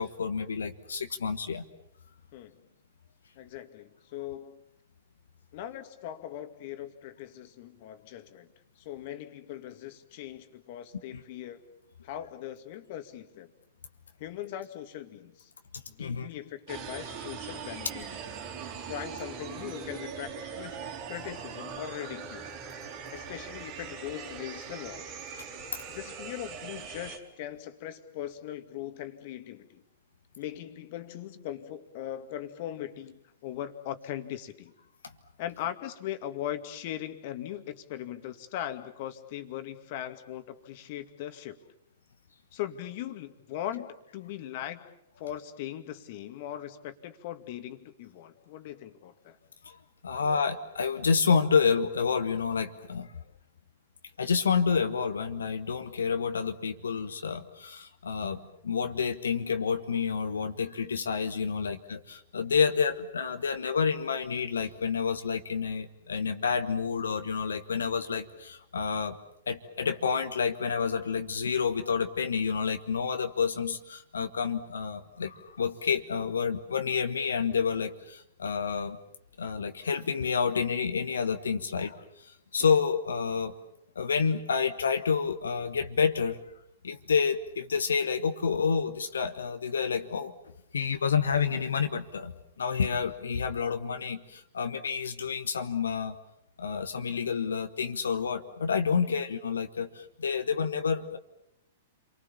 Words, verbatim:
for maybe like six months. Yeah. Hmm. Exactly. So now let's talk about fear of criticism or judgment. So many people resist change because they fear how others will perceive them. Humans are social beings, deeply Mm-hmm. affected by social validation. Trying something new can attract cris- criticism or ridicule, especially if it goes against the norm. This fear of being judged can suppress personal growth and creativity, making people choose comfo- uh, conformity over authenticity. An artist may avoid sharing a new experimental style because they worry fans won't appreciate the shift. So, do you l- want to be liked for staying the same or respected for daring to evolve? What do you think about that? Uh, I would just want to ev- evolve, you know, like uh, I just want to evolve, and I don't care about other people's uh, uh, what they think about me or what they criticize. You know, like uh, uh, they are they are uh, they are never in my need. Like when I was like in a in a bad mood, or you know, like when I was like uh, at at a point like when I was at like zero without a penny. You know, like no other persons uh, come uh, like were, ca- uh, were were near me, and they were like uh, uh, like helping me out in any any other things, right? So Hmm. uh, when I try to uh, get better, if they if they say like, okay, oh, this guy uh, this guy like, oh, he wasn't having any money, but uh, now he have he have a lot of money, uh, maybe he's doing some uh, uh, some illegal uh, things or what, but I don't care, you know, like uh, they they were never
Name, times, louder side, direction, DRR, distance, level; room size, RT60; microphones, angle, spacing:
voice 1, 0.0-1.6 16.0-16.3 25.3-25.4 25.7-25.8 49.6-49.8 50.0-53.1 54.2-69.2 69.5-79.0 79.4-82.0 82.2-83.5 83.9-86.4 86.8-90.3 90.7-92.3 92.6-96.1 96.6-101.2, left 6 dB, 70° left, 8 dB, 1.4 m, -29 dB
voice 2, 3.4-4.6 5.5-8.5 8.8-11.6 12.0-13.5 14.2-15.5 15.9-18.2 18.9-22.5 23.1-25.1 25.9-29.8 30.4-34.7 35.4-41.6 42.5-44.9 45.2-49.4 82.6-82.7 99.1-99.2, left 11 dB, 50° left, 8 dB, 2.3 m, -40 dB
sound 1, 16.7-27.2, right 7 dB, 45° right, 3.4 m, -41 dB
29.0 x 24.0 x 7.2 m, 0.77 s
figure-of-eight pair, 105°, 0 cm